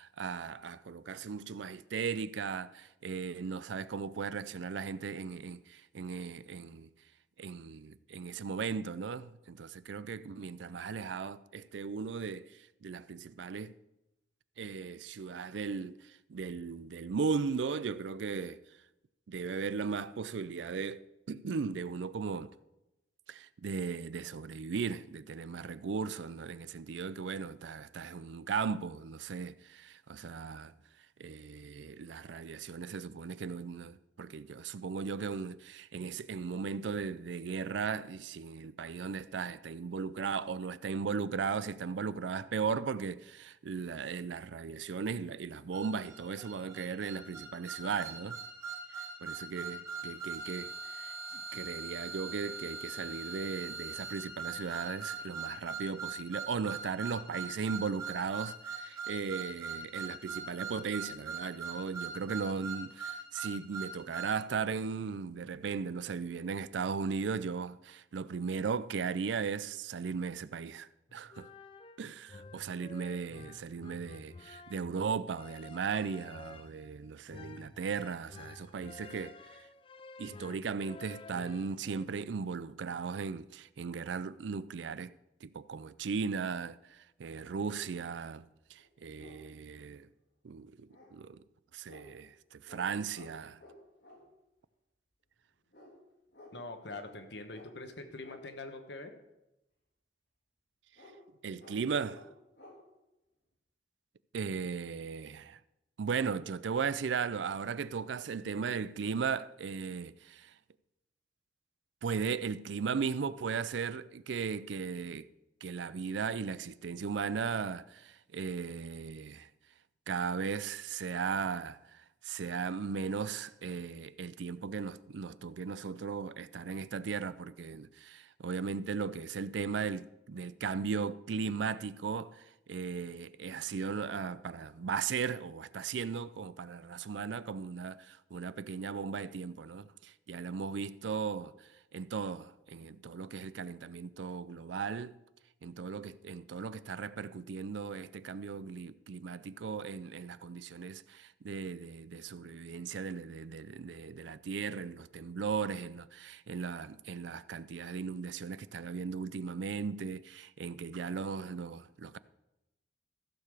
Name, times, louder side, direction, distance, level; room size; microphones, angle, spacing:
voice 1, 0.0-6.9 7.4-13.7 14.6-18.6 19.3-21.0 21.3-22.5 23.3-30.7 31.2-48.4 48.9-71.5 72.0-79.7 80.2-85.1 85.4-90.1 90.4-91.4 91.7-93.6 101.4-102.3 104.3-105.6 106.0-110.5 112.0-115.3 115.6-119.5 120.1-145.2 145.6-162.2, right 5 dB, 85° right, 0.4 m, -37 dB
sound 1, 45.7-64.4, right 4 dB, 15° right, 1.4 m, -42 dB
sound 2, 71.1-82.1, left 3 dB, 30° left, 0.4 m, -51 dB
sound 3, 86.9-87.0 87.5-87.8 88.4-88.5 88.8-89.4 90.9-91.1 91.8-92.0 92.6-92.9 93.1-93.3 93.6-94.2 95.7-95.9 96.3-96.5 97.5-97.7 98.2-98.4 100.9-101.1 101.6-101.8 102.1-102.3 102.5-102.7, left 2 dB, 85° left, 3.2 m, -54 dB
voice 2, 96.5-99.1, left 2 dB, 70° left, 1.2 m, -44 dB
15.0 x 6.7 x 4.9 m
head